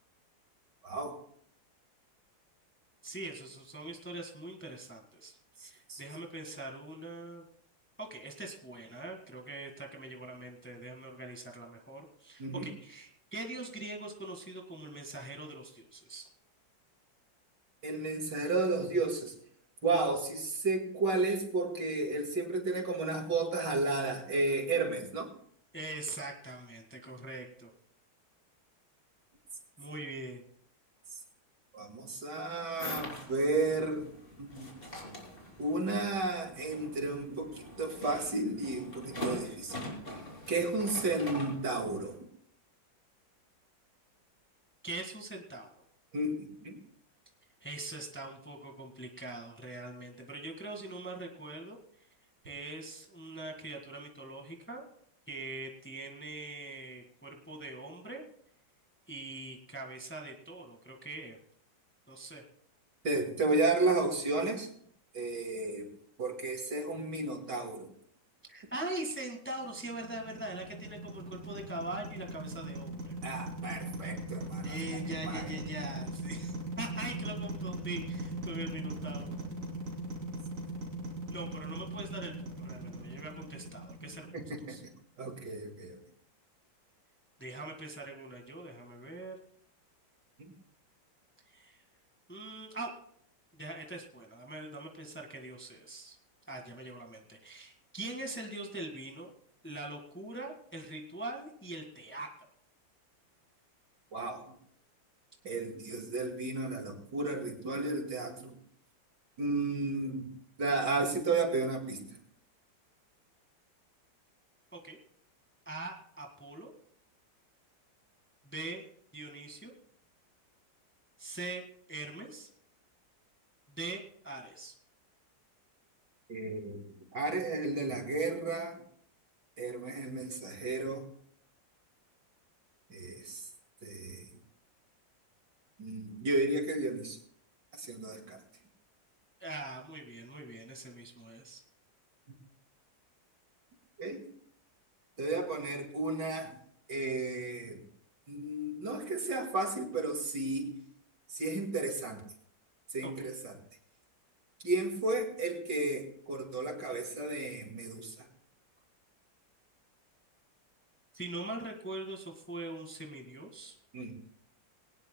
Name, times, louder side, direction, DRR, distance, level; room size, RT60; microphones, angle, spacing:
voice 1, 0.8-1.2 5.6-6.0 12.4-12.7 17.8-19.3 19.8-25.3 31.7-34.1 34.4-34.7 35.6-39.8 40.5-42.2 46.1-46.8 63.0-64.7 65.1-65.9 66.2-67.9 73.2-74.8 75.1-75.5 84.3-84.9 85.2-86.0 104.1-104.5 105.4-108.6 109.4-110.3 110.6-112.2 126.3-128.8 129.6-131.1 132.9-133.5 133.8-134.3 135.8-137.2 137.8-138.4 144.0-144.3 145.2-146.6 146.9-147.8 148.3-150.8 151.3-152.2 152.9-153.5 154.6-158.3 163.9-164.2, right 2 dB, 65° right, 3 dB, 2.8 m, -33 dB
voice 2, 3.0-5.4 5.6-7.5 8.0-16.3 25.7-27.7 29.8-30.4 41.1-41.2 44.8-45.8 47.6-51.8 52.4-54.8 55.3-58.2 59.1-61.4 62.1-62.4 68.5-73.1 74.6-79.4 81.3-84.3 84.7-84.8 87.4-89.4 91.5-91.8 92.3-92.9 93.5-96.2 96.5-99.3 99.6-102.3 114.7-115.0 115.6-116.7 118.4-118.8 119.1-119.7 121.2-121.6 121.9-122.5 123.7-124.7 139.4-141.6 153.0-153.3 161.1-163.8, right 2 dB, 5° left, 2 dB, 1.6 m, -42 dB
sound 1, 32.8-42.2, equal, 30° left, 3.6 m, -43 dB
sound 2, 69.7-84.9, right 1 dB, 45° right, 3.0 m, -40 dB
21.0 x 18.5 x 2.3 m, 0.64 s
omnidirectional pair, 2.1 m